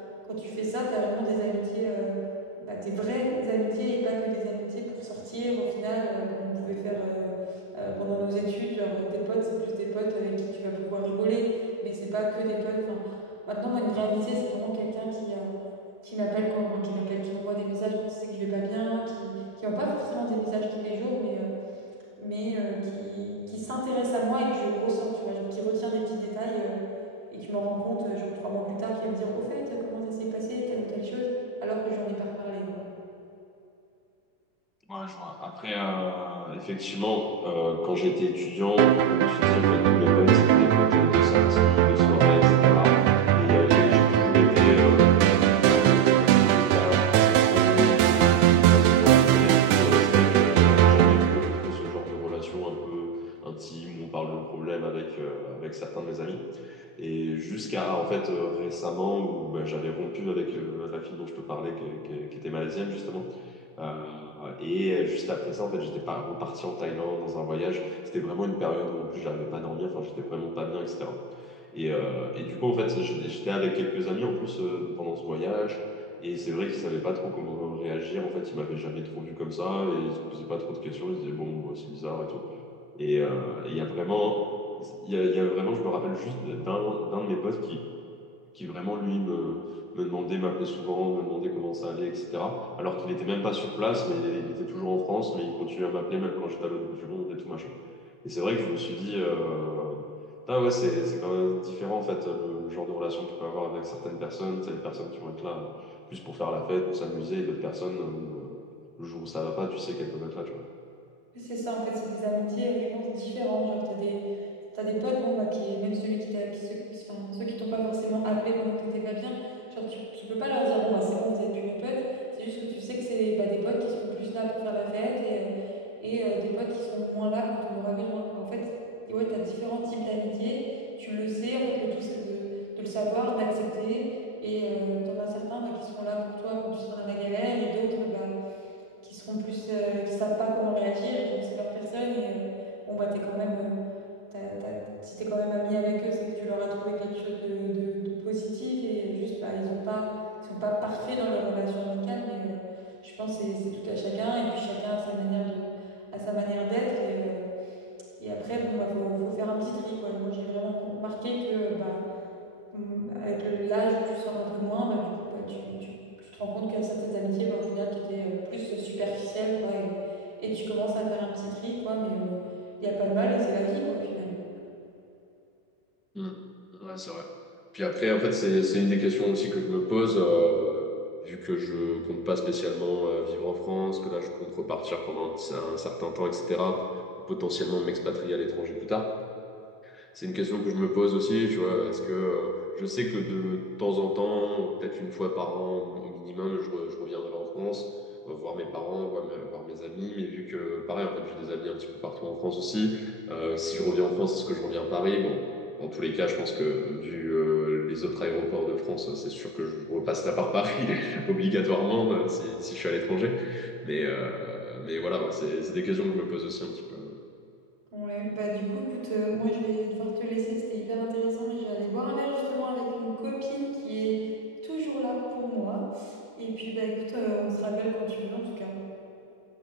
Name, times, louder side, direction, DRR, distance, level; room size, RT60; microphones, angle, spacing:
voice 1, 0.3-2.2 2.6-13.2 13.5-15.5 16.0-21.5 22.2-26.8 27.3-31.3 31.6-32.9 111.3-114.3 114.7-125.7 126.0-128.7 129.1-132.5 132.8-134.0 134.4-138.4 139.0-142.5 142.9-143.8 144.3-150.1 150.4-152.6 153.0-155.7 156.1-157.5 158.2-162.0 162.7-172.4 172.8-174.4 217.9-224.3 224.6-228.8, right 2 dB, 35° right, -5 dB, 6.2 m, -30 dB
voice 2, 34.9-45.1 45.6-53.1 53.4-63.3 63.8-71.2 71.7-75.8 76.2-82.4 82.9-84.4 84.8-87.8 88.5-89.6 89.9-97.7 98.2-100.0 100.5-105.7 106.1-108.5 109.0-110.6 176.1-176.4 176.7-177.3 177.7-180.9 181.2-186.8 187.3-189.1 189.8-197.9 198.3-205.5 205.8-217.2, left 1 dB, ahead, 2 dB, 1.0 m, -30 dB
sound 1, 38.8-52.3, right 12 dB, 75° right, 2.1 m, -20 dB
26.5 x 10.5 x 9.9 m, 2.6 s
omnidirectional pair, 3.6 m